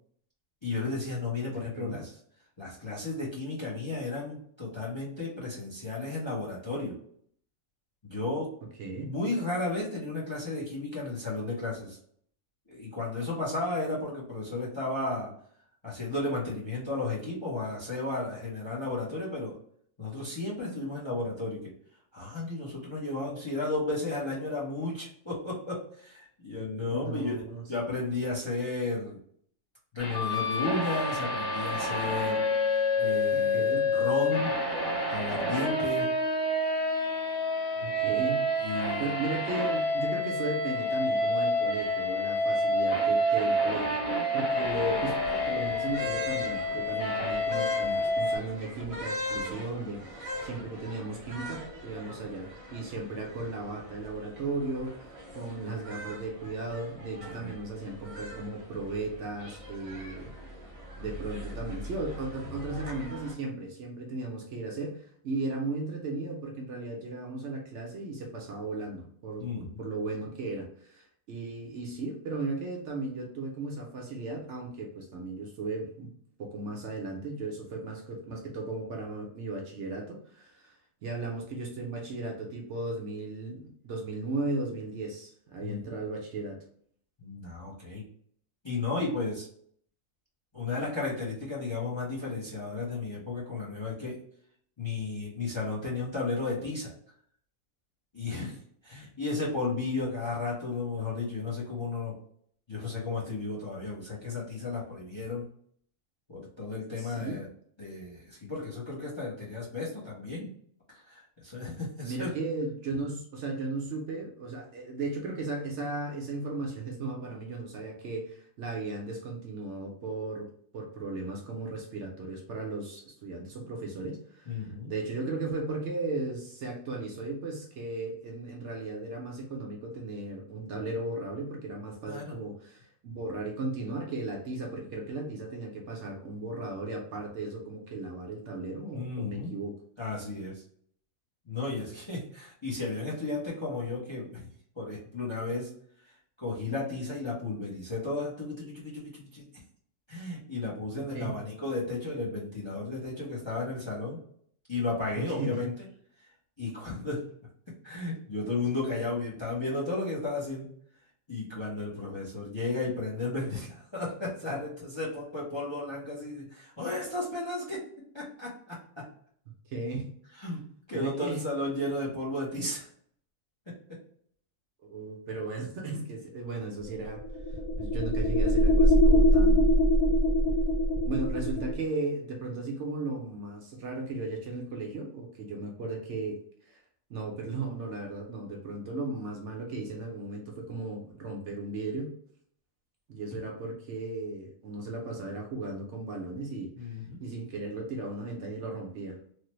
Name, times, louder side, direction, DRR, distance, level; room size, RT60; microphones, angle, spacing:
voice 1, 0.6-2.1 2.6-7.0 8.0-8.5 9.0-12.0 12.7-15.3 15.8-19.6 20.0-21.7 22.1-29.2 29.9-32.4 32.7-34.6 35.1-36.1 37.7-38.0 38.6-39.1 57.2-57.5 69.4-69.8 85.6-85.8 87.2-88.0 88.6-89.5 90.5-94.2 94.8-96.9 98.1-98.6 98.8-102.2 102.7-105.5 106.3-107.5 107.8-110.5 110.9-112.3 124.5-124.9 132.1-132.4 138.9-139.5 140.0-140.6 141.5-144.5 144.8-145.7 146.4-149.4 150.1-154.2 154.7-155.7 156.6-157.2 157.8-160.7 161.3-167.8 168.1-169.0 170.4-170.6 170.9-172.9 173.7-173.8 193.3-193.4 196.7-197.2, left 3 dB, 25° left, -4 dB, 0.6 m, -34 dB
voice 2, 8.8-9.1 26.9-27.6 33.3-33.9 37.8-38.4 39.0-60.3 61.0-76.1 76.4-80.7 81.0-86.6 107.0-107.4 112.0-139.7 151.1-151.4 155.1-155.7 169.7-170.0 170.9-171.5 174.8-177.2 177.8-179.8 181.1-186.4 186.7-186.8 187.1-192.2 193.1-196.9 197.2-199.2, right 2 dB, 65° right, 1 dB, 0.9 m, -36 dB
sound 1, 30.0-48.4, left 1 dB, 60° left, 1.6 m, -28 dB
sound 2, 44.7-63.3, left 1 dB, 35° right, 0.6 m, -41 dB
sound 3, 176.9-181.8, equal, 85° left, 1.1 m, -23 dB
3.2 x 2.1 x 3.0 m, 0.62 s
omnidirectional pair, 1.4 m